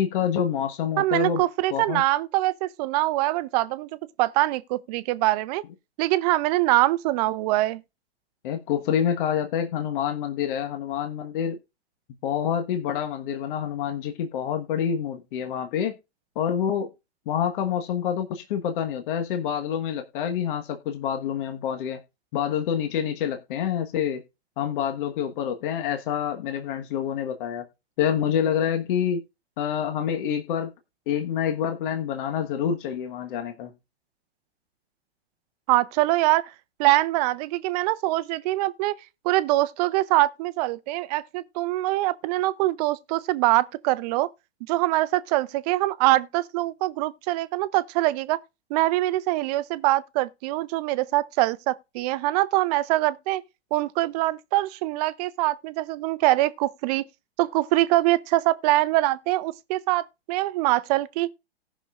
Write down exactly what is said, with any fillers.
का जो मौसम हाँ, होता है मैंने वो कुफरी का बहुत नाम तो वैसे सुना हुआ है बट ज्यादा मुझे कुछ पता नहीं कुफरी के बारे में। लेकिन हाँ मैंने नाम सुना हुआ है। है। कुफरी में कहा जाता है एक हनुमान मंदिर है। हनुमान मंदिर बहुत ही बड़ा मंदिर बना, हनुमान जी की बहुत बड़ी मूर्ति है वहां पे। और वो वहां का मौसम का तो कुछ भी पता नहीं होता है, ऐसे बादलों में लगता है कि हाँ सब कुछ बादलों में हम पहुंच गए। बादल तो नीचे नीचे लगते हैं ऐसे, हम बादलों के ऊपर होते हैं, ऐसा मेरे फ्रेंड्स लोगों ने बताया। तो यार मुझे लग रहा है कि अ, हमें एक बार एक ना एक बार प्लान बनाना जरूर चाहिए वहां जाने का। हाँ चलो यार प्लान बनाते हैं, क्योंकि मैं ना सोच रही थी मैं अपने पूरे दोस्तों के साथ में चलते हैं। एक्चुअली तुम अपने ना कुछ दोस्तों से बात कर लो जो हमारे साथ चल सके। हम आठ दस लोगों का ग्रुप चलेगा ना तो अच्छा लगेगा। मैं भी मेरी सहेलियों से बात करती हूँ जो मेरे साथ चल सकती है है ना। तो हम ऐसा करते हैं उनको ही बुला देते हैं, और शिमला के साथ में जैसे तुम कह रहे हो कुफरी, तो कुफरी का भी अच्छा सा प्लान बनाते हैं। उसके साथ में हिमाचल की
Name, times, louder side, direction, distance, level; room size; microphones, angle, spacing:
voice 1, 0.0-1.4 1.7-2.0 8.4-11.6 12.2-16.0 16.3-16.9 17.3-22.0 22.3-24.2 24.6-27.6 28.0-29.2 29.6-30.7 31.1-33.7, left 8 dB, 50° left, 1.4 m, -27 dB
voice 2, 1.0-3.9 4.2-5.6 6.0-7.8 35.7-36.4 36.8-39.0 39.2-44.3 44.7-48.4 48.7-53.4 53.7-57.0 57.4-61.3, right 17 dB, 40° right, 0.7 m, -23 dB
18.0 x 6.2 x 2.4 m
hypercardioid pair, 110°, 32 cm